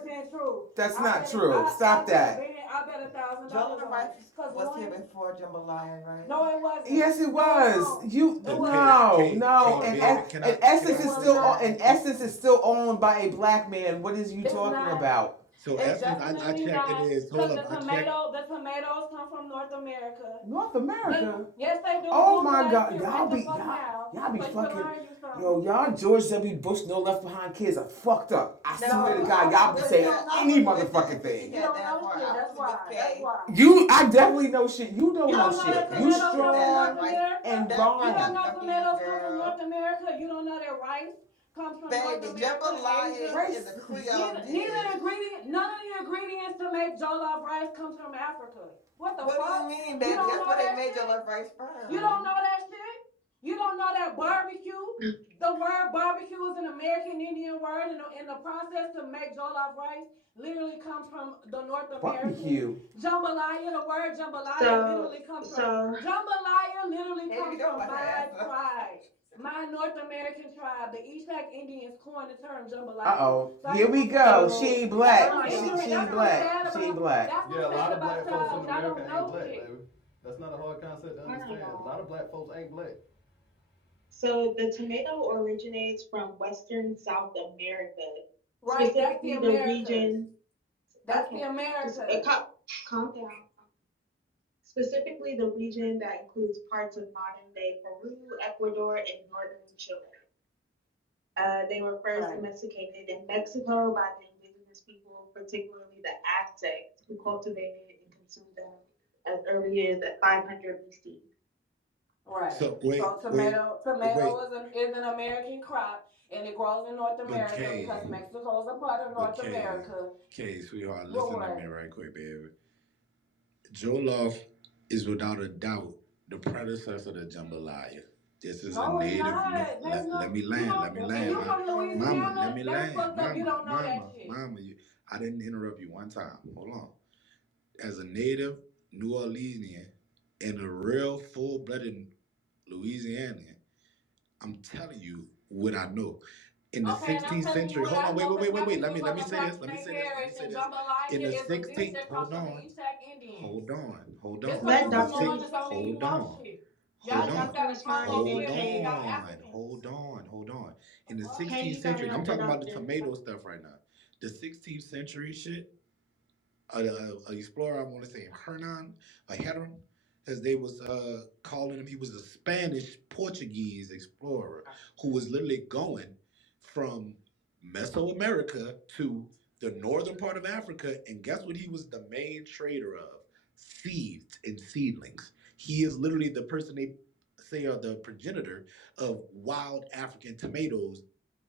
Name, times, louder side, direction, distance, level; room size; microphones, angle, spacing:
voice 1, 0.0-0.6 0.9-4.0 4.4-4.9 6.2-7.0 7.3-8.0 8.4-9.1 9.6-10.3 10.9-11.6 14.4-15.1 15.8-17.1 17.3-20.4 21.1-21.3 21.6-24.1 24.4-25.6 28.8-30.8 31.5-33.5 35.2-37.7 38.0-41.1 41.6-43.4 44.1-48.7 49.0-49.6 50.0-51.1 51.9-53.0 53.4-55.0 55.4-60.0 60.4-62.5 62.9-65.6 66.0-69.0 69.4-73.3 73.6-74.7 75.0-77.0 77.2-79.6 88.6-90.1 91.0-92.2 102.1-102.4 112.3-112.6 113.0-116.0 116.3-120.1 121.1-121.7 128.7-130.3 130.5-130.9 131.1-134.3 146.8-153.5 154.4-156.5 157.0-159.5 161.2-161.5, left 2 dB, 10° left, 0.9 m, -32 dB
voice 2, 0.8-2.3 6.9-15.3 20.4-21.4 22.1-23.8 24.1-24.9 25.3-31.5 33.5-37.0 37.4-38.2 43.3-43.5 43.9-44.0 62.0-62.8 73.0-75.3 75.6-76.4 76.7-77.3, right 2 dB, 15° right, 0.4 m, -23 dB
voice 3, 3.5-4.1 4.5-6.3 28.8-32.4 32.7-33.2 35.3-36.1 36.4-37.2 37.6-38.3 38.7-39.5 41.9-44.9 49.2-52.1 67.3-68.5 131.0-132.4, left 1 dB, 40° left, 0.5 m, -32 dB
voice 4, 8.5-8.9 9.2-9.4 9.7-10.6 10.9-12.0 15.7-18.0 21.0-21.2 112.6-113.5 114.0-114.3 117.3-118.2 119.2-119.8 120.3-122.5 123.7-124.4 124.9-125.9 126.3-128.0 128.4-131.5 131.9-134.7 135.1-136.9 137.8-138.5 138.9-139.9 140.4-142.0 142.7-143.5 144.4-145.2 145.5-146.5 146.7-150.6 151.1-152.6 153.4-155.3 155.7-156.4 157.0-157.5 158.0-163.8 164.2-165.6 166.7-169.8 170.3-176.1 176.7-177.1 177.6-179.2 179.6-183.2 183.7-184.2 184.4-185.3 185.6-186.9 187.5-191.0, right 5 dB, 85° right, 0.3 m, -34 dB
voice 5, 64.6-65.1 65.4-66.1 74.2-74.7 75.2-76.6 78.4-78.6 81.2-81.9 84.2-88.2 88.8-90.2 91.1-91.4 92.1-92.4 92.7-93.4 94.8-96.9 97.1-100.0 101.4-104.5 105.1-105.2 105.7-106.8 107.2-107.9 108.4-108.8 109.2-110.7 111.0-111.1 154.6-155.4 157.1-158.8 161.5-162.8, right 1 dB, 60° right, 0.7 m, -30 dB
voice 6, 77.4-79.8 80.2-82.9, left 2 dB, 65° left, 0.9 m, -36 dB
2.3 x 2.3 x 2.2 m
head